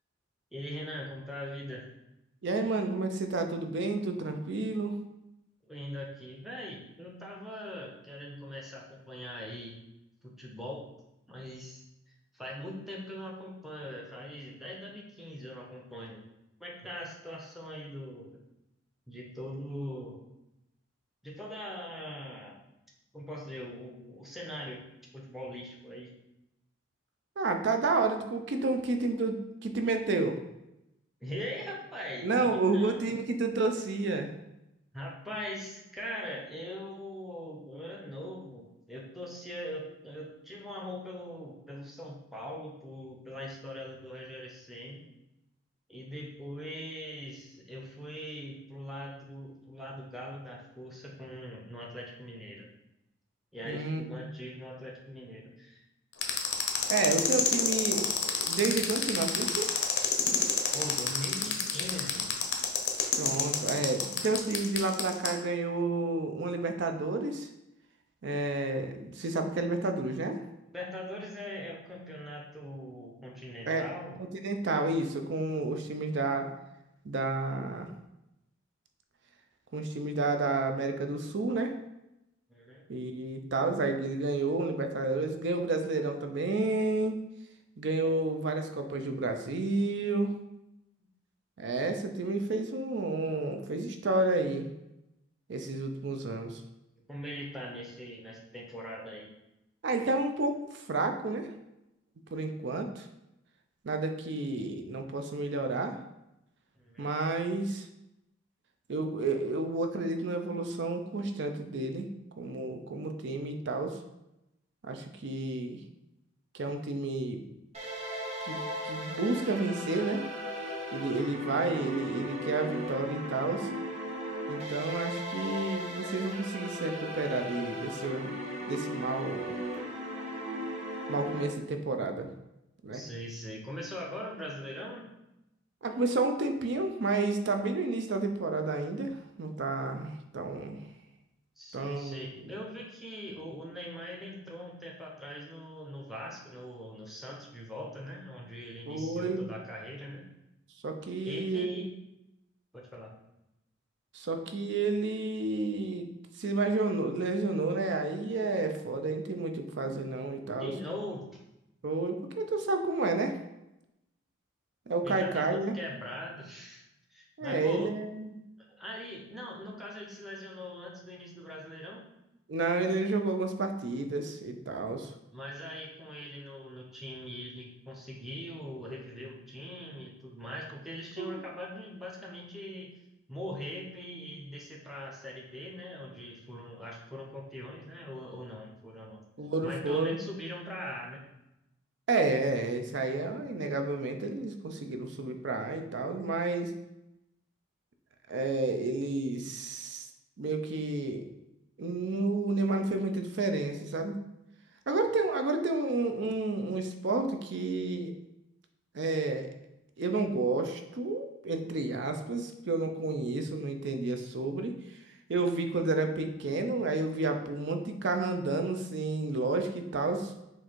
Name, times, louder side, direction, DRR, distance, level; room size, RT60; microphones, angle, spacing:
voice 1, 0.5-1.9 5.7-9.8 10.2-10.9 11.3-11.8 12.1-16.2 16.6-18.4 19.1-20.2 21.2-22.6 23.1-24.8 25.1-26.1 31.2-33.1 34.9-45.1 45.9-52.7 53.5-55.8 60.7-62.3 70.7-74.2 82.5-82.8 97.1-99.3 106.8-107.1 132.9-135.1 141.6-150.3 151.2-152.0 152.7-153.1 160.6-161.4 165.0-166.8 167.1-167.9 168.6-172.1 175.3-183.0 183.3-189.2 189.6-191.2, equal, ahead, -3 dB, 0.6 m, -41 dB
voice 2, 2.4-5.0 27.4-30.4 32.2-34.3 53.6-54.3 56.9-59.7 63.2-67.5 68.2-70.4 73.6-73.9 74.2-76.5 77.0-77.9 79.7-81.7 82.9-87.2 87.8-90.3 91.6-94.7 95.5-96.6 99.8-101.5 102.3-103.1 103.8-106.0 107.0-107.9 108.9-112.1 112.4-114.0 114.8-115.8 116.5-117.4 118.4-120.2 120.9-123.7 124.5-128.3 128.6-129.5 131.1-132.3 132.8-133.0 135.8-140.8 141.7-142.5 148.9-149.5 150.8-151.9 154.1-156.1 156.4-160.7 161.8-163.4 164.9-165.8 167.4-168.3 172.5-175.1 181.2-181.4 189.4-190.2 192.1-196.7 198.3-200.1 200.4-201.3 201.8-204.2 204.9-208.2 208.9-209.5 210.0-215.0 215.3-220.4, right 3 dB, 60° right, 6 dB, 0.5 m, -31 dB
sound 1, 56.2-65.3, left 7 dB, 60° left, 0.6 m, -28 dB
sound 2, 117.7-131.5, equal, 35° right, 0.9 m, -37 dB
4.4 x 2.6 x 4.4 m, 0.88 s
head